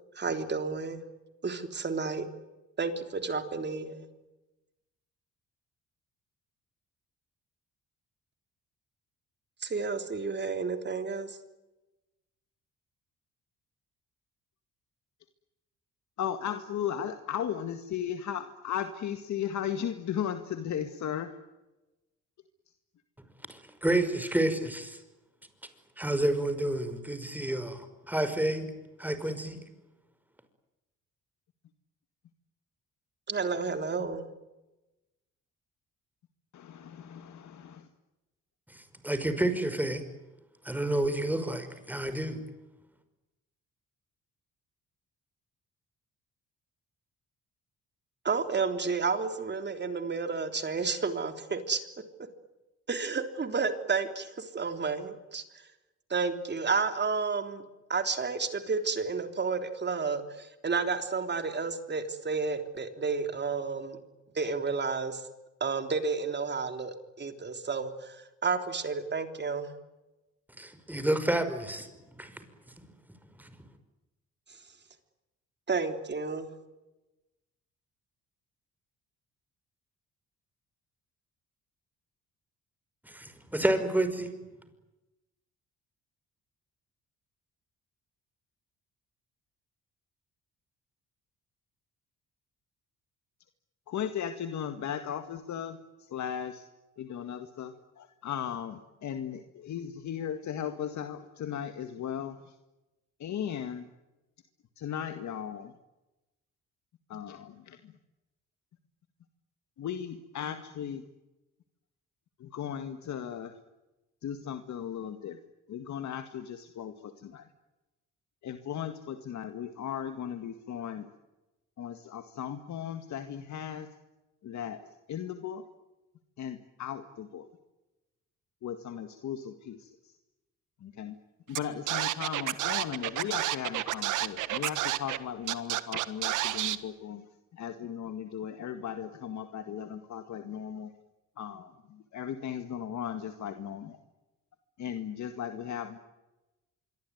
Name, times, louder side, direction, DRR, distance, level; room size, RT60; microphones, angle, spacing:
voice 1, 0.2-1.0 1.4-2.3 2.8-4.1 9.6-11.4 33.3-34.3 48.2-51.8 52.9-55.4 56.1-57.6 57.9-64.0 64.3-65.2 65.6-69.7 75.7-76.5, right 4 dB, 35° right, 7 dB, 3.6 m, -31 dB
voice 2, 16.2-21.3 36.5-37.9 93.9-95.8 96.1-96.6 97.0-102.4 103.2-103.9 104.8-105.7 107.1-107.8 109.8-111.0 112.4-113.5 114.2-115.4 115.7-117.4 118.4-121.1 121.8-123.9 124.4-124.8 125.1-125.6 126.4-127.5 128.6-130.1 130.8-131.1 131.5-137.2 137.5-140.9 141.4-144.0 144.8-146.0, left 9 dB, 70° left, 8 dB, 2.0 m, -36 dB
voice 3, 23.5-25.0 26.0-28.7 29.0-29.6 38.7-40.0 40.6-42.4 70.6-71.9 72.2-72.5 73.4-73.6 83.0-84.3, right 1 dB, 5° right, 10 dB, 5.5 m, -30 dB
Scratching (performance technique), 131.5-131.6 131.9-135.2 135.5-136.8, right 14 dB, 85° right, 1.6 m, -30 dB
26.0 x 23.5 x 9.5 m, 1.0 s
cardioid pair, 90°, 30 cm